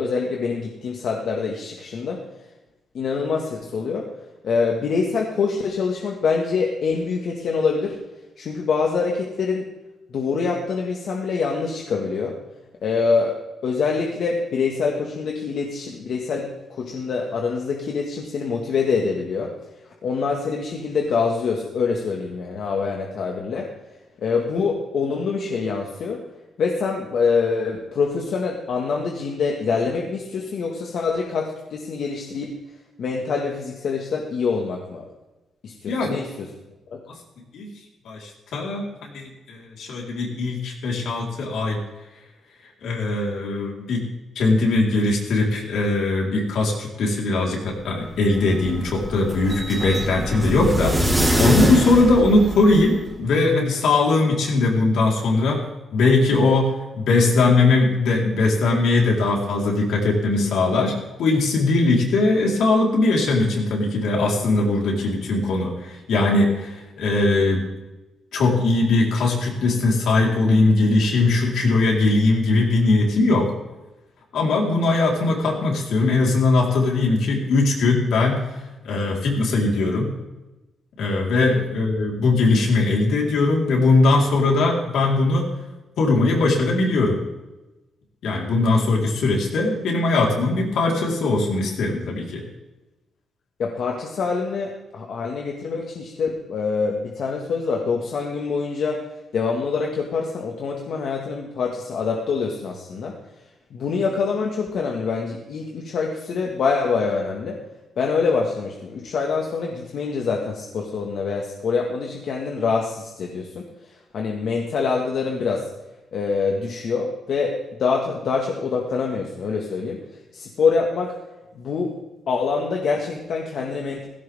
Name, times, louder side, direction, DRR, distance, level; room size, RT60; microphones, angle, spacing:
voice 1, 0.0-2.2 2.9-4.1 4.4-8.0 8.4-9.7 10.1-12.4 12.8-13.4 13.6-19.5 20.0-23.7 24.2-26.2 26.6-32.6 33.0-35.0 35.6-36.5 36.9-37.0 81.5-81.6 93.6-99.0 99.3-103.2 103.7-107.6 108.0-113.7 114.1-115.7 116.1-120.0 120.3-121.1 121.6-121.9 122.3-124.1, left 5 dB, 60° left, 0 dB, 1.9 m, -25 dB
voice 2, 35.9-36.2 37.5-37.7 38.0-41.8 42.8-44.1 44.3-51.0 51.4-55.6 55.9-67.7 68.3-73.5 74.3-78.5 78.8-80.1 81.0-85.5 86.0-87.2 88.2-92.4, left 3 dB, 80° left, -1 dB, 4.3 m, -20 dB
sound 1, 48.0-53.1, equal, 10° right, 4.5 m, -24 dB
17.0 x 16.5 x 3.7 m, 1.0 s
cardioid pair, 130°, 0 cm